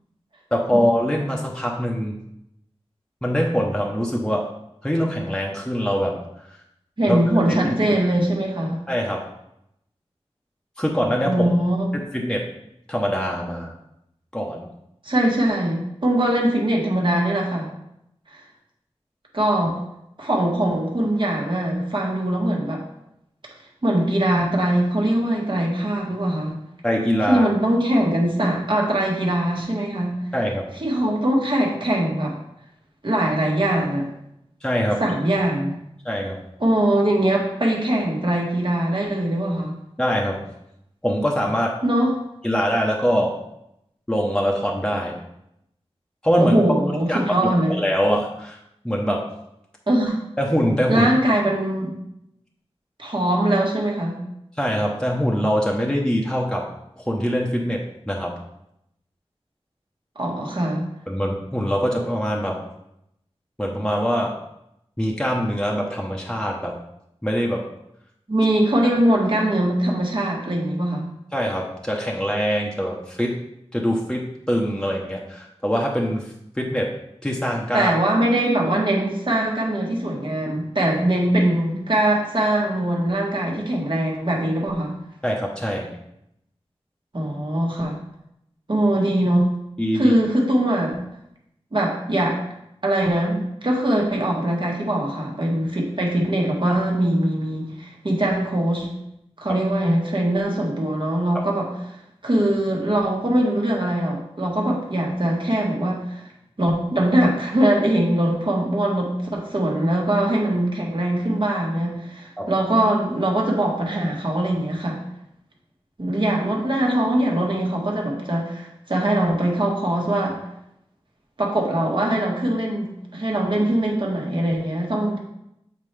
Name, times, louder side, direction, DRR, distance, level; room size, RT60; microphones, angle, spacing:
voice 1, 0.5-2.2 3.2-4.4 4.8-6.1 7.1-7.2 7.5-7.7 8.9-9.2 10.8-11.3 11.9-12.4 12.9-13.7 14.3-14.7 26.8-27.4 30.3-30.6 34.6-35.0 36.0-36.4 40.0-40.4 41.0-41.7 42.4-43.3 44.1-45.1 46.2-46.5 47.1-47.5 47.8-48.6 48.8-49.2 50.4-51.1 54.6-56.6 57.0-57.8 58.1-58.3 61.1-62.6 63.6-64.3 65.0-66.7 67.2-67.6 71.3-73.3 73.7-76.3 76.6-76.9 77.2-77.9 85.2-85.9 89.8-90.1 99.5-99.6 101.3-101.4 112.4-112.5, equal, 5° left, -2 dB, 0.9 m, -23 dB
voice 2, 7.0-8.8 11.2-12.0 15.0-17.7 18.3-18.4 19.3-19.8 20.2-22.8 23.8-26.6 27.3-30.1 30.8-32.3 33.0-34.1 35.0-35.7 36.6-39.7 41.8-42.1 46.4-47.8 49.9-50.2 50.9-51.9 53.0-54.2 60.1-60.8 68.3-71.1 77.7-84.9 87.1-87.9 88.7-89.5 89.9-90.9 91.7-92.4 92.8-98.9 99.4-101.7 102.2-106.2 106.6-115.0 116.0-120.4 121.4-125.2, right 1 dB, 50° right, -1 dB, 1.5 m, -22 dB
7.4 x 4.4 x 3.3 m, 0.80 s
wide cardioid pair, 50°, 11 cm